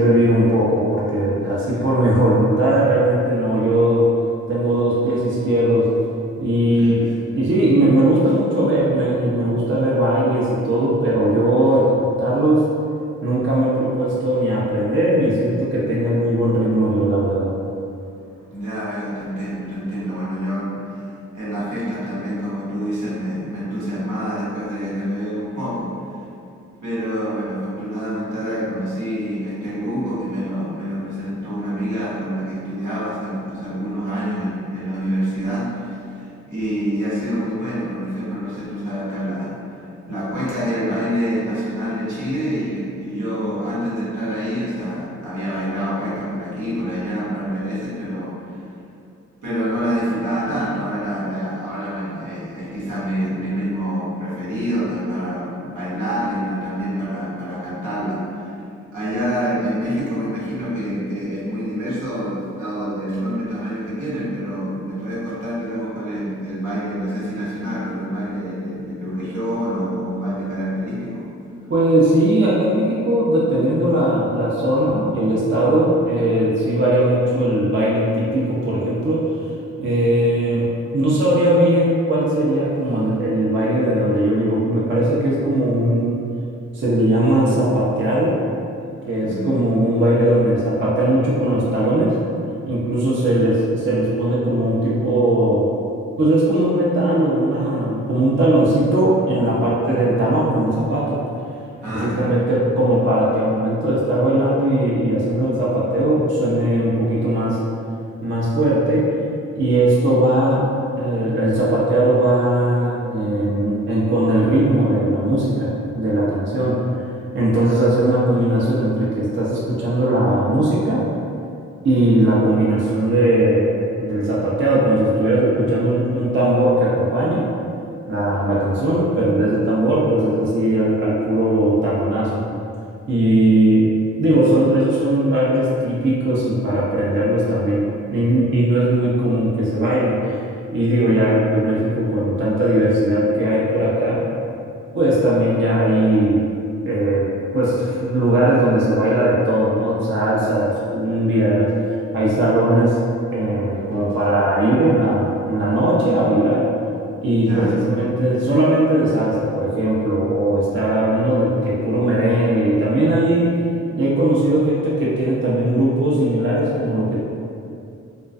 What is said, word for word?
servir un poco, porque así por mi voluntad realmente no, yo tengo dos pies izquierdos y, y sí, me, me gusta mucho ver, me, me gusta ver bailes y todo, pero yo ejecutarlos nunca me he propuesto ni aprender, ni siento que tengan muy buen ritmo yo, la verdad. Ya, ya te entiendo, te entiendo. Bueno, yo en las fiestas también, como tú dices, me, me entusiasmaba después de, de beber un poco. Pero bueno, afortunadamente ahora que conocí este grupo que me lo, me lo presentó una amiga con la que estudiaba hace, hace algunos años en, en la universidad y, y ha sido muy bueno. Por ejemplo, no sé, tú sabes acá la, la cueca es el baile nacional de Chile y, y yo antes de entrar ahí, o sea, había bailado cueca por aquí, por allá un par de veces, pero pero no la disfrutaba tanto. Ahora, la- ahora bueno, es, es quizás mi, mi ritmo preferido ta- para bailarla y también para, para cantarla. Allá en, en México me imagino que, que es muy diverso, dado el enorme tamaño que tienen, pero ¿me puedes contar, digamos, cuál es el, el baile, no sé si nacional, pero el baile de, de tu región o, o un baile característico? Pues sí, aquí en México, dependiendo la, la zona y el estado, eh, sí varía mucho el baile típico, por ejemplo. Eh, no sabría bien cuál sería como el, el baile de donde yo vivo. Me parece que es como un, se le llama zapateado, que es como un baile donde zapatean mucho con los talones. Incluso se les, se les pone como un tipo, pues es como un metal o una, como un taloncito en la parte del talón, en el zapato. Ah, ya. Básicamente como para que al momento de estar bailando y, y haciendo el zapateo suene un poquito más, más fuerte. Y esto va, eh, el zapateado va en- en- con el ritmo de la música, de la canción. Entonces hace una combinación entre que estás escuchando la música y la combinación de, del zapateado, como si estuvieras escuchando un, un tambor que acompaña la, la canción, pero en vez de tambor, pues es así al, al puro talonazo. Y digo, son, esos son bailes típicos y para aprenderlos también. Y, y no es muy común que se baile. Y digo, ya en México, con tanta diversidad que hay por acá, pues también ya hay eh, pues lugares donde se baila de todo, ¿no? Salsas, cumbias, hay salones eh, como para ir en la, en la noche a bailar y Ya. precisamente solamente de salsa, por ejemplo, o está uno de que puro merengue y también hay, he conocido gente que tiene también grupos similares como lo que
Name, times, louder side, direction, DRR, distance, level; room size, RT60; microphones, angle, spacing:
voice 1, 0.0-4.1 4.5-5.9 6.4-7.1 7.3-12.6 13.2-17.5 71.7-79.3 79.8-80.7 80.9-86.1 86.7-88.3 89.1-92.1 92.7-95.7 96.2-101.2 101.9-107.6 108.2-109.1 109.6-110.7 111.0-116.7 117.3-121.1 121.8-127.4 128.1-132.3 133.1-133.9 134.2-140.4 140.7-144.2 144.9-146.5 146.8-147.3 147.5-151.7 152.1-153.0 153.3-156.6 157.2-163.5 163.9-167.2, right 1 dB, 40° right, -6 dB, 0.5 m, -18 dB
voice 2, 6.7-7.1 18.5-26.0 26.8-48.6 49.4-58.5 58.9-71.3 89.2-89.6 101.8-102.4 157.5-157.8, equal, 75° right, -9 dB, 0.9 m, -26 dB
2.3 x 2.1 x 2.5 m, 2.5 s
supercardioid pair, 45°, 31 cm